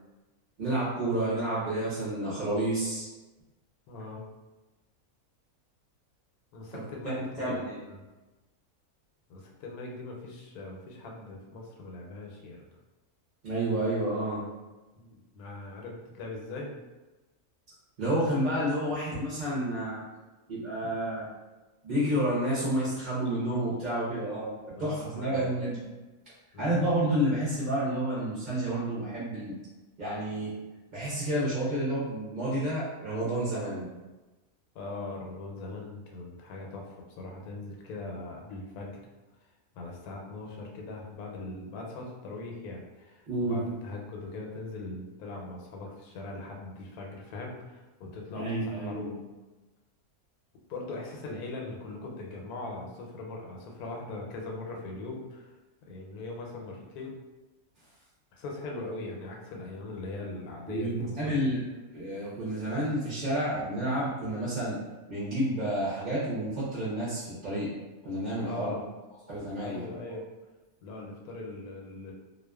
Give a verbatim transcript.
نلعب كورة، نلعب اللي هي مثلا خلاويص. اه. بس كنت انت الملك دي بتعمل ايه؟ بس كنت الملك دي مفيش مفيش حد في مصر ما لعبهاش يعني. ايوه ايوه اه. ما عارف بتتلعب ازاي؟ اللي هو كان بقى اللي هو واحد مثلا آه، يبقى بيجري ورا الناس وهم يستخبوا منهم وبتاع وكده. اه كانت تحفه اه. في لعبه الولاد. عارف بقى برضو اللي بحس بقى اللي هو النوستالجيا برضو بحب ال... يعني بحس كده بشعور كده اللي هو الماضي ده رمضان زمان. اه، رمضان زمان كانت حاجة تحفة بصراحة، تنزل كده قبل الفجر على الساعة اتناشر كده، بعد ال... بعد صلاة التراويح يعني، وبعد امم. التهجد وكده، تنزل تلعب مع أصحابك في الشارع لحد الفجر، فاهم؟ وتطلعوا ايوه ايوه. تتسحروا. برضه إحساس العيلة إن كلكم بتتجمعوا على سفرة مر... على سفرة واحدة كذا مرة في اليوم، يعني اليوم مثلا مرتين. إحساس حلو أوي يعني، عكس الأيام اللي هي العادية اللي وكمان كل. ال... آه، كنا زمان في الشارع بنلعب. كنا مثلا بنجيب آه، حاجات وبنفطر الناس في الطريق. كنا بنعمل الحوار اه. ده، حاجه زمان كده. أيوه أيوه. لا، الإفطار ال...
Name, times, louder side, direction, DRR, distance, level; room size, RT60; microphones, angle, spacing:
voice 1, 0.6-3.1 7.0-7.8 13.4-14.4 18.0-20.0 20.5-21.3 21.8-24.5 24.8-25.8 26.6-29.5 30.0-30.5 30.9-33.9 43.3-43.6 48.4-49.2 60.7-61.6 61.9-64.8 65.1-67.7 68.0-68.7 69.3-69.8, right 1 dB, 55° right, -9 dB, 0.5 m, -30 dB
voice 2, 3.9-4.2 6.5-8.0 9.3-12.6 14.9-16.7 24.8-25.6 26.5-26.8 34.7-39.0 39.4-39.5 39.7-49.1 50.7-55.6 55.8-57.2 58.3-61.5 68.4-68.8 69.6-70.3 70.8-72.1, left 2 dB, 90° left, 0 dB, 1.1 m, -40 dB
2.4 x 2.3 x 2.2 m, 1.1 s
omnidirectional pair, 1.5 m